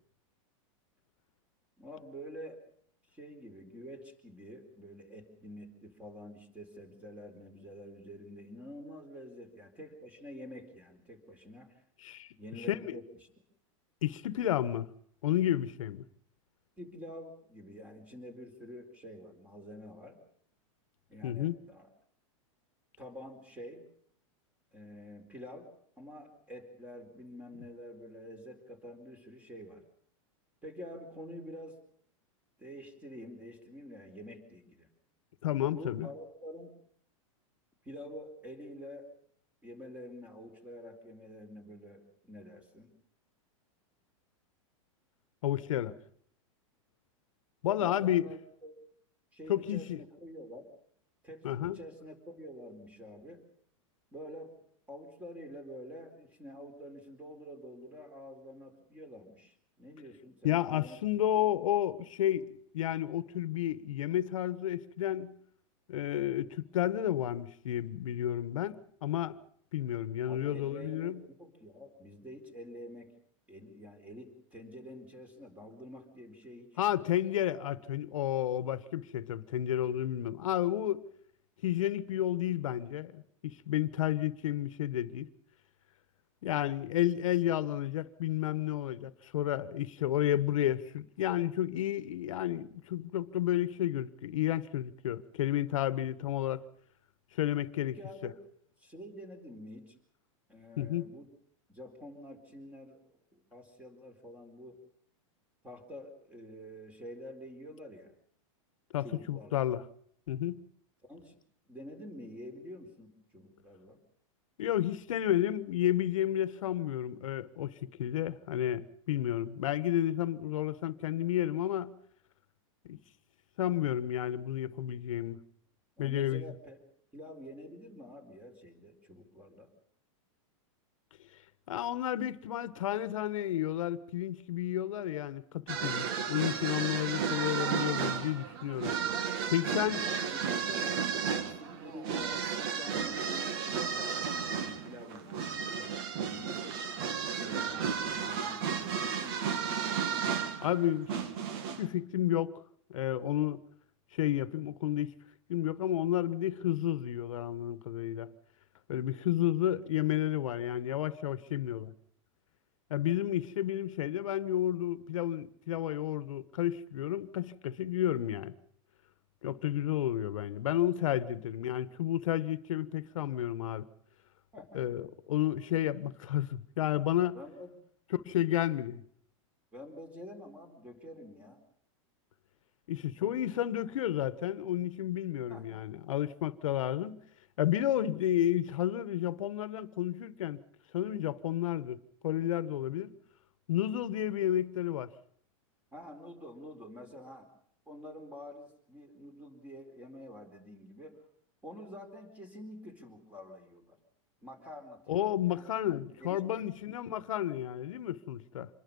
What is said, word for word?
Ama böyle şey gibi, güveç gibi böyle etli metli falan işte sebzeler, mebzeler üzerinde inanılmaz lezzet. Yani tek başına yemek yani. Tek başına Şey mi? yenilebilir işte. İçli pilav mı? Onun gibi bir şey mi? Bir pilav gibi yani içinde bir sürü şey var, malzeme var. Hı Yani hı. taban şey e, pilav ama etler bilmem neler böyle lezzet katan bir sürü şey var. Peki abi konuyu biraz değiştireyim, değiştirmeyeyim de yani yemekle ilgili. Tamam Bu tabii. Arapların pilavı eliyle yemelerine, avuçlayarak yemelerine böyle ne dersin? Havuçlayarak. Vallahi abi Adamlar şeyin çok iyi içerisine şey. koyuyorlar, tepsinin Aha. içerisine koyuyorlarmış abi. Böyle avuçlarıyla böyle içine avuçların içine doldura doldura ağızlarına atıp yiyorlarmış. Ne diyorsun sen Ya bu konuya? aslında o, o şey yani o tür bir yeme tarzı eskiden e, Türklerde de varmış diye biliyorum ben. Ama bilmiyorum Abi yanılıyor da elle olabilirim. yemek yok ya. Bizde hiç elle yemek el- yani eli tencerenin içerisine daldırmak diye bir şey hiç Ha yok. tencere. Ha, ten- o, o başka bir şey tabii. Tencere olduğunu bilmem. Abi bu hijyenik bir yol değil bence. Hiç beni tercih edeceğim bir şey de değil. Yani el, el yağlanacak bilmem ne olacak. Sonra işte oraya buraya sür. Yani çok iyi yani çok, çok da böyle şey gözüküyor. İğrenç gözüküyor. Kelimenin tabiri tam olarak söylemek Peki abi gerekirse. şey denedin mi hiç? Hı hı. Ee, bu Japonlar, Çinler, Asyalılar falan bu tahta e, şeylerle yiyorlar ya, Tahta çubuklarla. çubuklarla. Hı hı. Sen hiç denedin mi? Yiyebiliyor musun çubuklarla? Yok hiç denemedim. Yiyebileceğimi de sanmıyorum e, o şekilde. Hani bilmiyorum. Belki denesem zorlasam kendimi yerim ama hiç sanmıyorum yani bunu yapabileceğimi. Ama mesela Becerebileceğim. pe- pilav yenebilir mi abi ya şeyde çubuklarla? Ha, onlar büyük ihtimalle tane tane yiyorlar. Pirinç gibi yiyorlar yani katı pirinç. Onun için anlayabilir kolay olabiliyor diye düşünüyorum. Peki sen Ben mesela bir dilimden iki tane pilav yiyorum mesela. Bilmiyorum abi sen nasıl yiyorsun ama abi hiçbir fikrim yok. Ee, onu şey yapayım o konuda hiçbir fikrim yok ama onlar bir de hızlı hızlı yiyorlar anladığım kadarıyla. Böyle bir hızlı hızlı yemeleri var yani yavaş yavaş yemiyorlar. Ya bizim işte bizim şeyde ben yoğurdu pilavın pilava yoğurdu karıştırıyorum kaşık kaşık yiyorum yani. Çok da güzel oluyor bence. Ben onu tercih ederim. Yani çubuğu tercih edeceğimi pek sanmıyorum abi. Ee, onu şey yapmak lazım. Yani bana ben, be- çok şey gelmedi. ben beceremem abi dökerim ya. İşte çoğu insan döküyor zaten. Onun için bilmiyorum yani. Alışmak da lazım. Ya bir de o e, hazır Japonlardan konuşurken sanırım Japonlardı. Koreliler de olabilir. Noodle diye bir yemekleri var. Ha noodle noodle mesela ha, onların bariz bir noodle diye yemeği var dediğin gibi. Onu zaten kesinlikle çubuklarla yiyorlar. Makarna O tipi yani makarna. geniş Çorbanın bir içinden makarna yani değil mi sonuçta?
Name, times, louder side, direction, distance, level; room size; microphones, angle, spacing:
voice 1, 1.8-2.6 3.1-11.8 12.4-13.0 16.8-20.2 21.1-21.9 23.0-23.9 24.7-29.8 30.6-31.8 32.6-34.9 35.7-36.8 37.8-39.1 39.6-42.9 47.6-48.8 49.3-50.7 51.2-53.4 54.1-54.6 54.9-61.0 70.3-73.1 73.5-76.9 97.8-98.4 98.8-99.9 100.5-101.3 101.7-104.8 105.6-108.1 109.0-109.6 111.0-111.4 111.7-114.0 126.0-126.8 127.1-129.7 140.0-141.0 141.3-147.1 147.3-149.5 174.5-174.9 177.3-177.8 179.7-181.6 185.5-185.8 195.9-197.5 197.9-201.2 201.6-204.0 204.4-206.8, equal, 10° right, 4.2 m, -48 dB
voice 2, 14.0-14.9 15.2-16.0 21.2-21.6 35.4-36.1 45.4-45.9 47.6-48.3 49.5-50.0 51.4-51.8 60.4-65.4 65.9-69.4 69.7-71.2 76.8-81.0 81.6-85.3 86.4-96.6 97.4-98.0 98.2-98.3 100.8-101.1 108.9-109.8 110.3-110.6 114.6-121.9 122.8-123.0 123.6-125.4 126.0-126.4 131.7-138.9 139.5-140.0 150.6-151.2 151.8-152.5 152.9-153.6 154.1-155.1 155.5-158.3 158.9-161.9 162.9-168.5 169.4-173.9 174.7-177.4 178.1-179.0 182.9-187.2 187.6-190.6 190.9-193.1 193.7-195.1 205.1-208.7, left 12 dB, 80° left, 1.4 m, -31 dB
sound 1, 135.7-151.9, right 7 dB, 45° right, 2.2 m, -33 dB
26.5 x 21.5 x 5.5 m
supercardioid pair, 170°, 17 cm